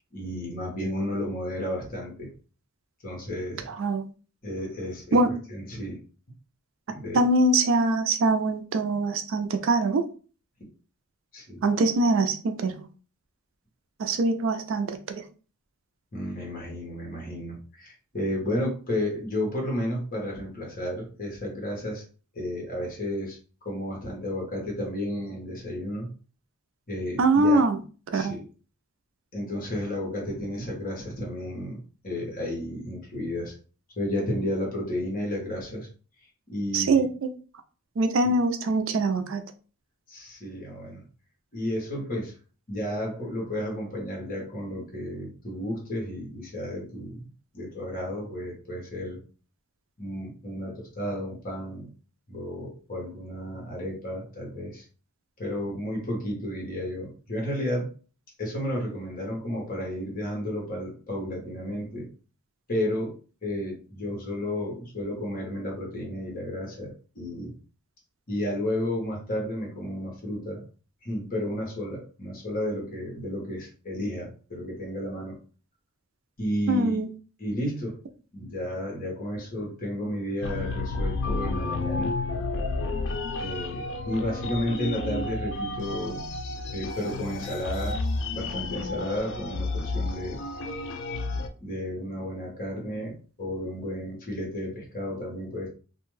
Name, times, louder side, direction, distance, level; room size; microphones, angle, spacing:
voice 1, 0.0-2.3 3.0-3.7 4.4-5.2 5.5-6.0 6.9-7.2 11.3-11.6 16.1-22.0 22.3-23.4 23.6-26.1 26.9-27.6 28.1-28.4 29.3-33.5 34.0-35.9 36.5-37.0 38.2-38.3 40.1-41.0 41.5-42.3 42.7-47.2 47.5-49.2 50.0-51.9 52.3-54.9 55.4-57.9 58.4-62.1 62.7-63.1 63.4-67.6 68.3-70.6 71.0-75.4 76.4-77.0 77.4-78.0 78.3-82.1 83.4-86.2 86.7-88.0 88.3-90.4 91.6-95.7, left 1 dB, 40° left, 1.1 m, -32 dB
voice 2, 7.1-10.0 11.6-12.7 14.0-15.0 27.2-27.8 28.1-28.3 36.7-37.3 38.0-39.4 76.7-77.1, right 2 dB, 65° right, 0.4 m, -23 dB
sound 1, 80.4-91.5, left 3 dB, 55° left, 0.3 m, -31 dB
2.5 x 2.2 x 3.1 m
head